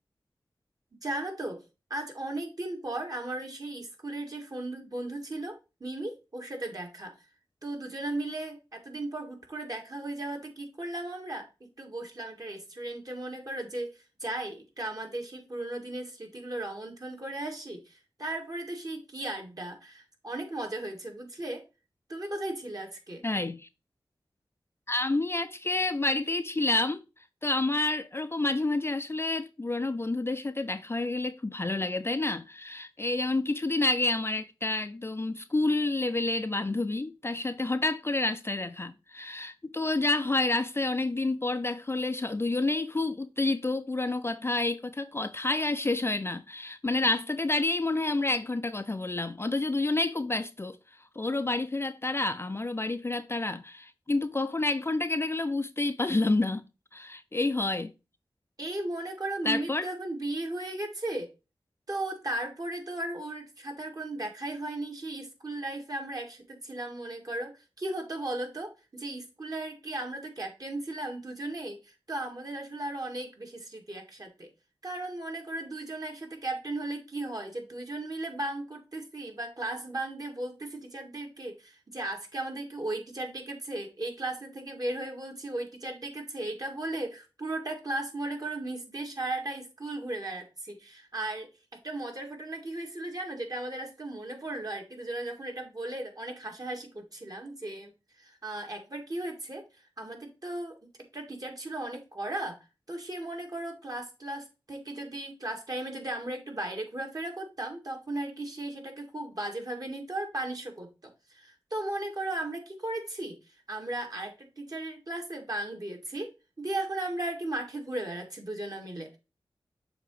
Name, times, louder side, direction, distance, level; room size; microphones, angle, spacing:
voice 1, 1.0-1.6 1.9-7.1 7.6-11.5 11.8-21.6 22.1-23.2 58.6-61.3 61.9-74.5 74.8-91.5 91.8-97.9 98.2-99.6 100.0-100.8 101.1-102.6 102.9-110.9 111.3-113.4 113.7-116.3 116.6-119.1, right 2 dB, 45° right, 2.0 m, -36 dB
voice 2, 23.2-23.7 24.9-27.0 27.4-50.8 51.2-56.6 56.9-57.9 59.4-59.9, left 2 dB, 25° left, 0.4 m, -29 dB
6.9 x 2.9 x 4.8 m
cardioid pair, 45°, 9 cm